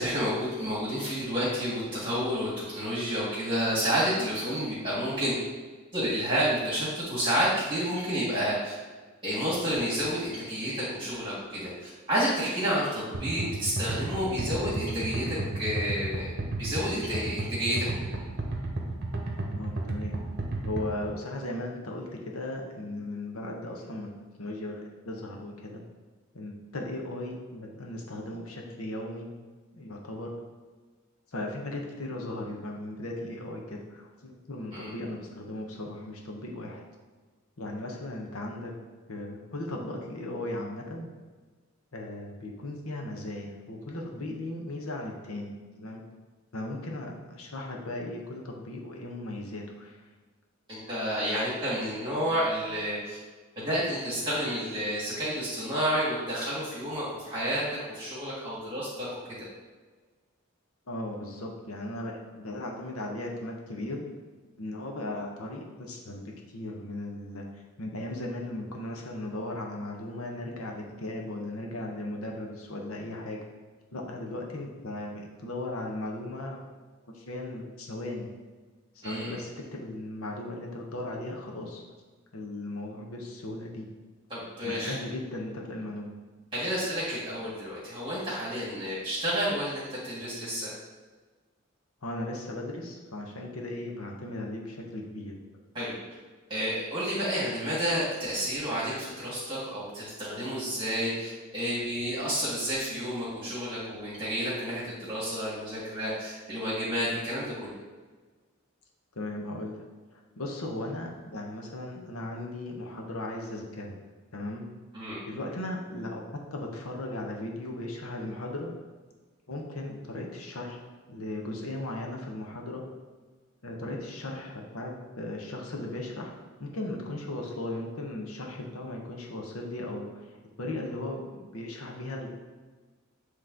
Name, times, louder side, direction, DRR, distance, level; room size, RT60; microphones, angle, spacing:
voice 1, 0.0-5.3 5.9-8.7 9.2-16.3 16.6-17.8 18.0-18.1 34.7-34.9 50.7-53.2 53.5-59.4 79.0-79.4 84.3-84.9 86.5-90.7 95.7-96.0 96.5-107.7 114.9-115.2, equal, 25° right, -9 dB, 1.7 m, -30 dB
sound 1, 13.1-21.1, right 2 dB, 50° right, 0.9 m, -32 dB
voice 2, 19.5-20.2 20.6-24.1 24.4-25.8 26.3-29.3 29.7-30.3 31.3-36.8 37.6-38.7 39.1-41.1 41.9-46.0 46.5-50.0 60.9-64.0 64.6-67.4 67.8-73.4 73.9-76.6 77.1-78.3 78.9-81.8 82.3-83.9 84.6-86.1 92.0-95.4 109.1-109.8 110.1-113.9 114.3-114.7 115.3-118.7 119.5-120.8 121.1-122.8 123.6-126.3 126.6-130.1 130.6-132.3, left 1 dB, 85° left, 0 dB, 1.0 m, -37 dB
7.9 x 3.2 x 3.7 m, 1.4 s
head